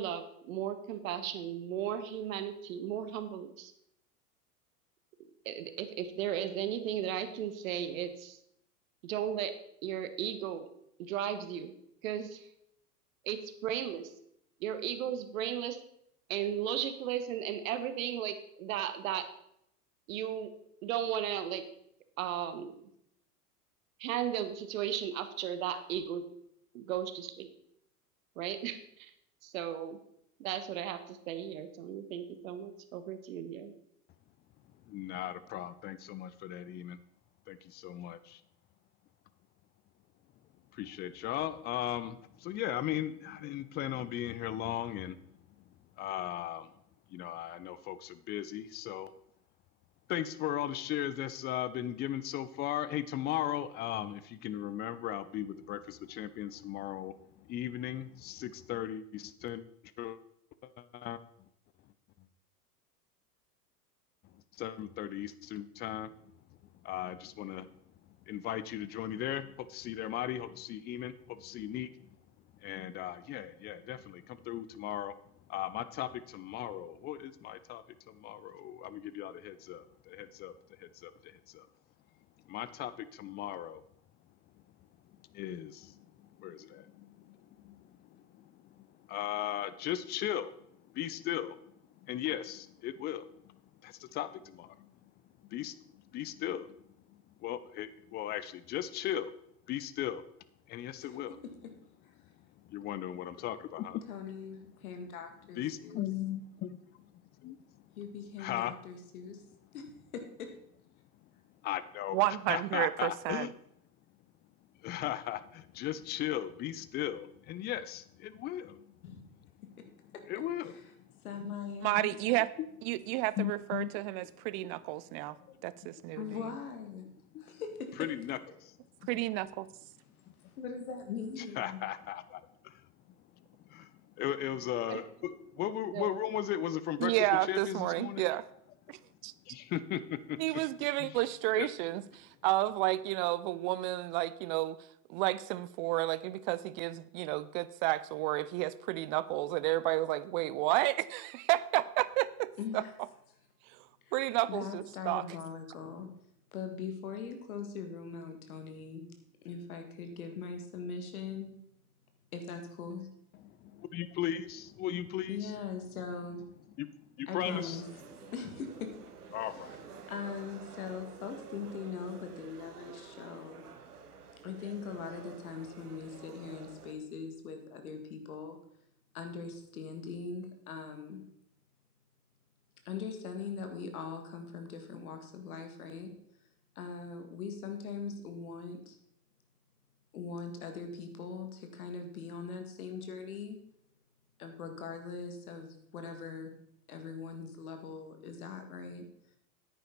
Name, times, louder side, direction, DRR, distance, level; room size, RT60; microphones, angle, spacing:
voice 1, 0.0-3.7 5.4-8.4 9.0-9.5 9.8-10.7 11.0-11.7 12.0-12.5 13.2-14.1 14.6-15.8 16.3-19.3 20.1-20.5 20.8-21.6 22.2-22.9 24.0-26.3 26.7-27.5 28.4-29.1 29.4-30.0 30.4-33.7 134.9-135.0 135.9-136.1, right 10 dB, 60° right, 10 dB, 1.3 m, -35 dB
voice 2, 34.9-37.0 37.5-38.4 40.7-45.2 46.0-46.7 47.1-49.1 50.1-59.7 60.0-60.2 60.6-61.2 64.6-66.1 66.8-67.7 68.3-72.1 72.6-75.1 75.5-80.5 80.8-81.7 82.5-83.8 85.3-90.5 90.9-91.6 92.0-94.9 95.4-96.7 97.1-99.3 99.7-100.2 100.7-101.4 102.7-104.0 105.6-107.1 107.4-107.6 108.4-108.8 111.6-112.2 112.5-113.5 114.8-118.9 119.8-119.9 120.3-121.1 123.4-123.9 125.5-125.6 127.3-127.4 128.0-128.7 129.0-129.1 131.4-132.8 133.7-138.2 139.5-140.6 141.0-141.2 141.6-141.7 163.4-165.5 166.8-166.9 167.2-167.8 169.3-169.8, left 12 dB, 20° left, 16 dB, 0.5 m, -37 dB
voice 3, 101.0-101.7 104.1-106.0 108.0-109.4 109.7-109.9 110.1-110.6 119.0-119.2 120.6-120.7 121.2-122.1 126.2-127.1 127.4-128.1 130.4-131.8 152.6-152.9 154.1-156.1 156.5-159.1 159.4-161.5 162.3-163.1 165.3-166.5 167.3-167.8 168.3-168.9 170.1-173.6 174.4-178.6 179.1-181.2 182.9-186.1 186.8-189.0 190.1-193.6 194.4-196.6 196.9-199.0, left 6 dB, 65° left, 6 dB, 2.1 m, -41 dB
voice 4, 112.1-113.5 121.8-122.5 122.8-125.4 125.6-126.4 129.1-129.7 137.0-138.4 138.9-139.0 139.2-139.3 140.4-144.8 145.1-152.8 154.1-155.2, right 18 dB, 35° right, 18 dB, 0.4 m, -31 dB
sound 1, 167.4-176.9, right 6 dB, 75° right, 1.5 m, -51 dB
10.0 x 9.2 x 4.1 m, 0.74 s
hypercardioid pair, 95°, 45 cm